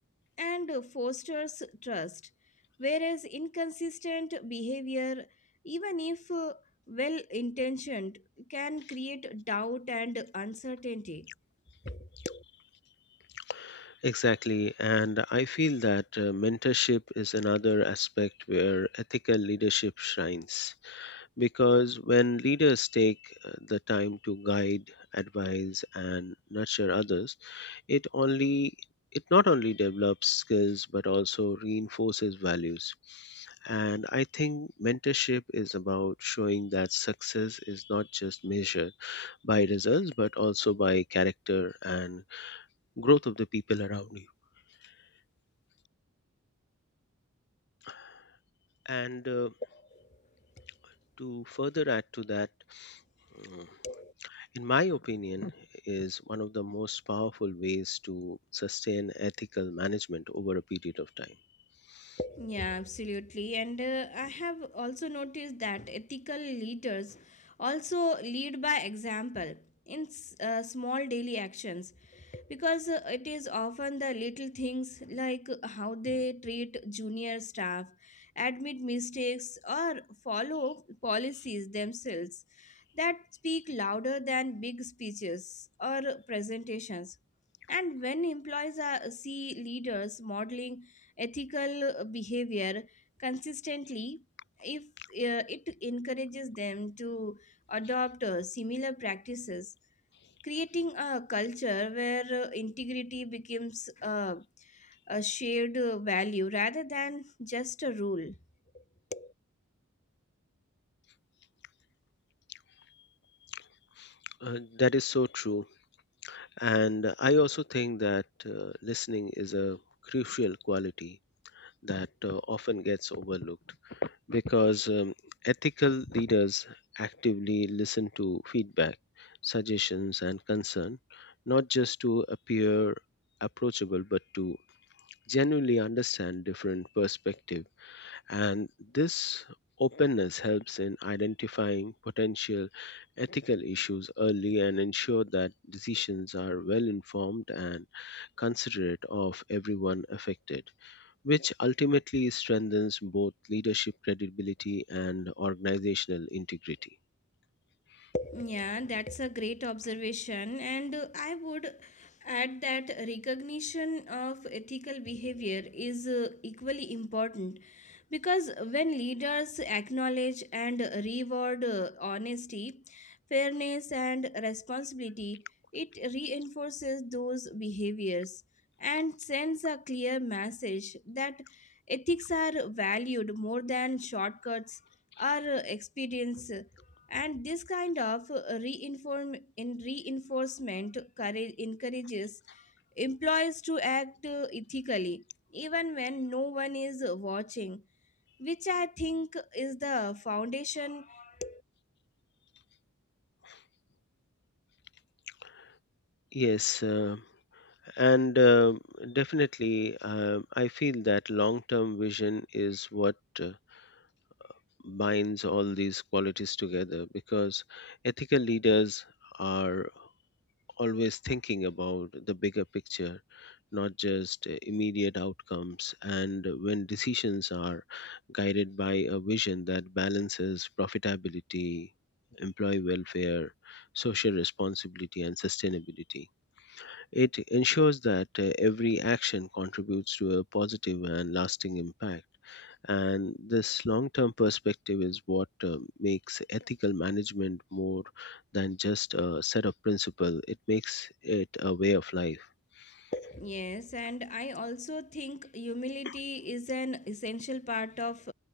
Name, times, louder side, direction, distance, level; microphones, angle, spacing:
voice 1, 0.4-2.2 2.8-5.3 5.6-6.6 6.9-8.2 8.5-11.3 11.9-12.4 53.8-54.1 62.2-87.2 87.7-92.9 93.2-94.2 94.6-99.7 100.4-108.3 109.1-109.3 158.1-175.4 175.7-178.4 178.8-184.8 185.2-186.7 187.0-195.2 195.5-197.8 198.4-201.6 253.1-258.3, left 2 dB, 35° left, 4.2 m, -34 dB
voice 2, 13.5-28.7 29.3-42.6 43.0-44.2 47.8-48.2 48.8-49.5 51.2-53.0 53.3-53.8 54.3-61.3 61.9-62.2 113.5-113.6 114.0-114.1 114.4-115.7 116.2-119.8 120.1-121.2 121.6-123.6 123.9-125.1 125.4-132.9 133.4-134.6 135.3-138.7 138.9-139.5 139.8-151.0 151.2-156.8 203.4-203.6 205.4-205.6 206.3-207.2 207.8-213.6 214.8-219.0 219.3-220.1 220.8-231.9 232.4-236.2 236.7-252.5 256.0-256.2, left 3 dB, 50° left, 1.3 m, -30 dB
head